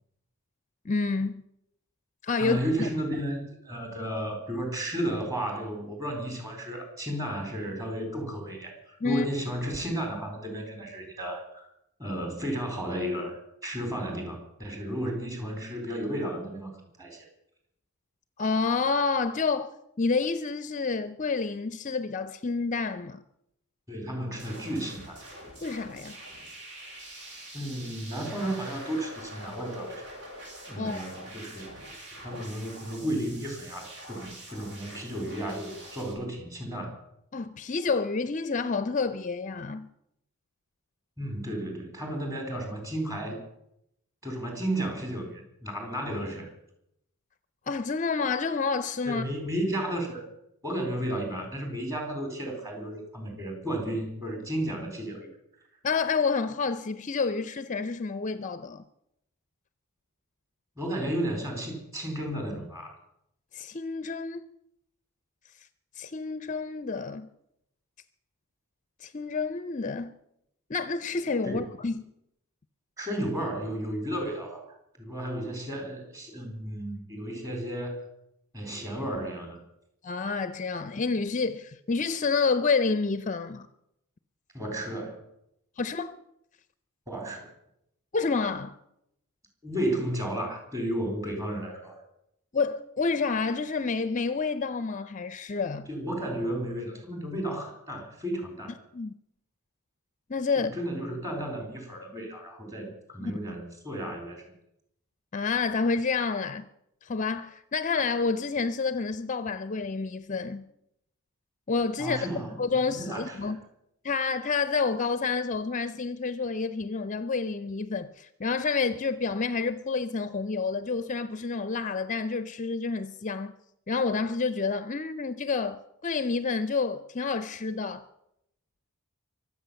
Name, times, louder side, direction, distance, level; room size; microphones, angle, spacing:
voice 1, 0.8-1.4 2.2-2.9 9.0-9.3 18.4-23.2 25.6-26.2 30.8-31.0 32.3-32.4 37.3-39.9 47.7-49.3 55.8-58.8 63.5-64.5 66.0-67.3 69.0-70.1 70.7-72.1 80.0-83.7 85.8-86.2 88.1-88.7 92.5-95.9 98.9-99.1 100.3-100.7 103.2-103.6 105.3-106.7 107.0-110.6 111.7-112.2 112.6-113.6 114.0-123.5 123.9-128.0, left 4 dB, 35° left, 0.5 m, -29 dB
voice 2, 2.4-11.7 12.0-16.7 17.0-17.3 23.9-25.3 27.5-30.1 30.7-31.7 32.2-37.0 41.2-43.4 44.2-46.5 49.1-50.2 50.6-55.3 60.8-63.0 71.4-71.7 73.0-78.0 78.5-79.6 84.5-85.2 87.1-87.5 89.6-92.0 95.9-98.8 100.5-104.5 112.0-113.5, right 1 dB, 15° right, 4.0 m, -33 dB
sound 1, 24.4-36.1, right 1 dB, 75° right, 7.8 m, -45 dB
24.0 x 8.3 x 6.9 m
head